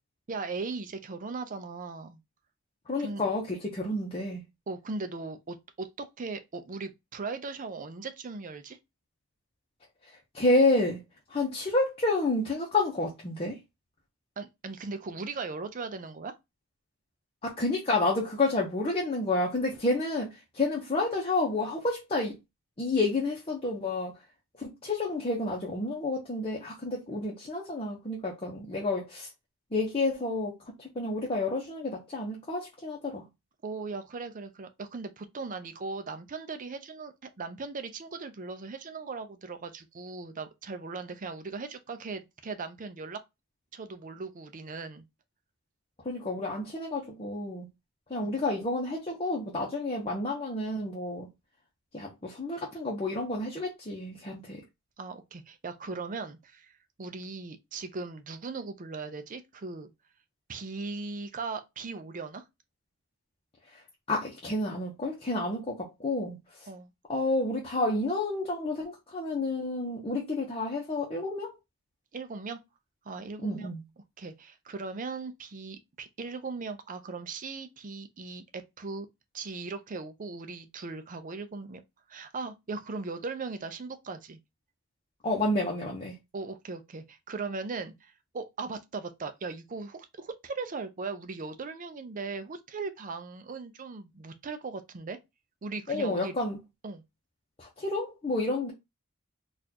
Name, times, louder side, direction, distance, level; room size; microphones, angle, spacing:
voice 1, 0.3-2.2 3.0-3.2 4.7-8.8 14.4-16.3 33.6-43.2 43.7-45.0 48.2-48.3 55.0-59.9 60.5-62.4 66.7-66.9 72.1-72.6 73.0-73.7 74.2-79.1 79.3-81.8 82.1-84.4 86.3-95.2 95.6-96.3 96.8-97.0, right 4 dB, 40° right, 0.5 m, -38 dB
voice 2, 2.9-4.4 10.3-11.0 11.3-13.6 17.6-22.4 22.8-24.1 24.6-29.3 29.7-33.2 46.0-47.7 48.1-51.3 51.9-54.6 64.1-66.7 67.1-71.5 73.4-73.8 85.2-86.2 95.9-96.6 97.6-98.7, left 2 dB, 30° left, 0.8 m, -30 dB
4.0 x 2.5 x 2.8 m
head